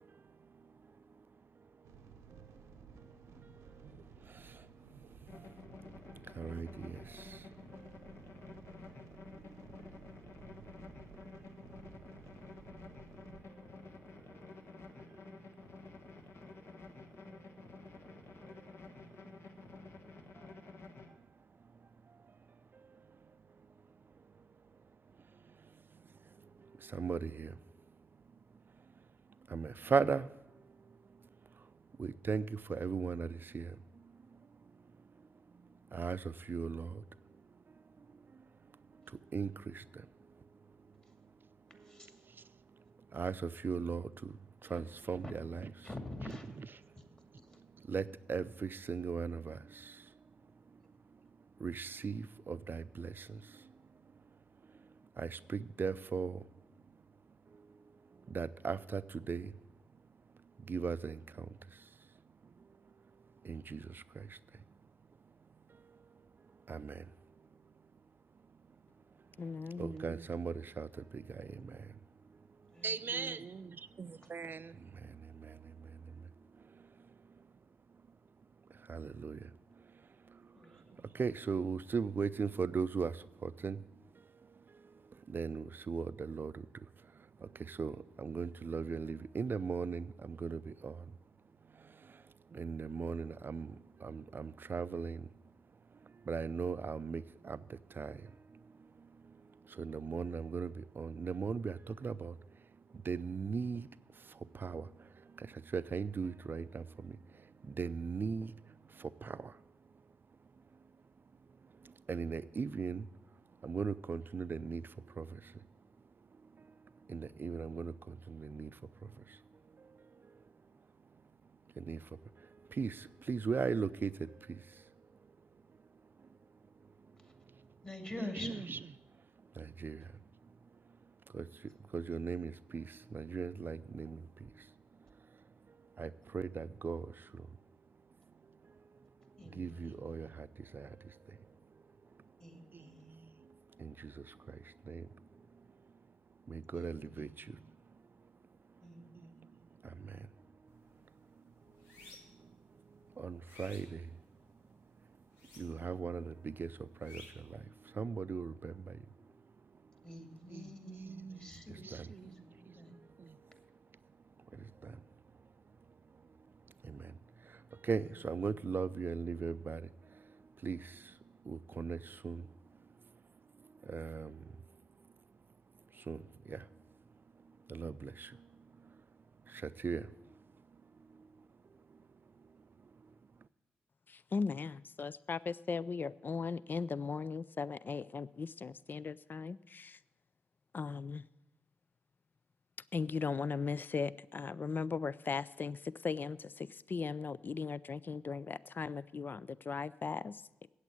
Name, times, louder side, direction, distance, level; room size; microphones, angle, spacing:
voice 1, 0.0-8.8 9.1-10.4 10.8-13.0 13.3-16.0 16.3-19.9 20.2-21.3 21.6-24.5 25.1-28.1 28.5-29.1 29.4-41.4 41.7-45.9 46.6-51.3 51.6-56.5 56.8-56.9 57.5-59.6 60.3-64.8 65.2-67.7 69.3-72.5 72.8-77.5 78.1-78.2 78.7-91.2 91.6-95.4 95.9-109.6 110.7-110.9 111.4-113.2 113.6-115.7 116.3-120.6 121.0-121.2 121.7-125.5 125.8-125.9 126.2-126.5 126.8-127.8 128.2-128.8 129.1-137.6 138.0-142.3 142.7-146.1 146.4-148.3 148.7-154.4 155.5-160.1 160.5-163.6 164.4-165.1 165.4-173.2 173.5-175.1 175.9-179.0 179.5-183.5, right 5 dB, 45° right, 0.4 m, -42 dB
sound 1, 1.8-13.4, right 6 dB, 80° right, 0.9 m, -57 dB
sound 2, 5.3-21.1, left 3 dB, 60° left, 1.3 m, -52 dB
voice 2, 44.7-46.5 47.4-47.6 72.7-73.4 80.5-81.2 127.8-128.7 139.4-140.0 142.4-143.1 146.7-147.3 148.8-149.4 160.0-162.9 168.0-168.5, left 1 dB, 20° left, 2.4 m, -48 dB
voice 3, 69.4-69.9 184.1-190.0 190.7-191.3 192.9-200.7, left 5 dB, 40° left, 0.4 m, -38 dB
untitled curtain, 150.7-151.0 151.3-152.5 153.0-154.6 155.3-156.0 156.3-157.5, left 3 dB, 90° left, 1.5 m, -55 dB
8.3 x 8.1 x 8.6 m
hypercardioid pair, 40°, 5 cm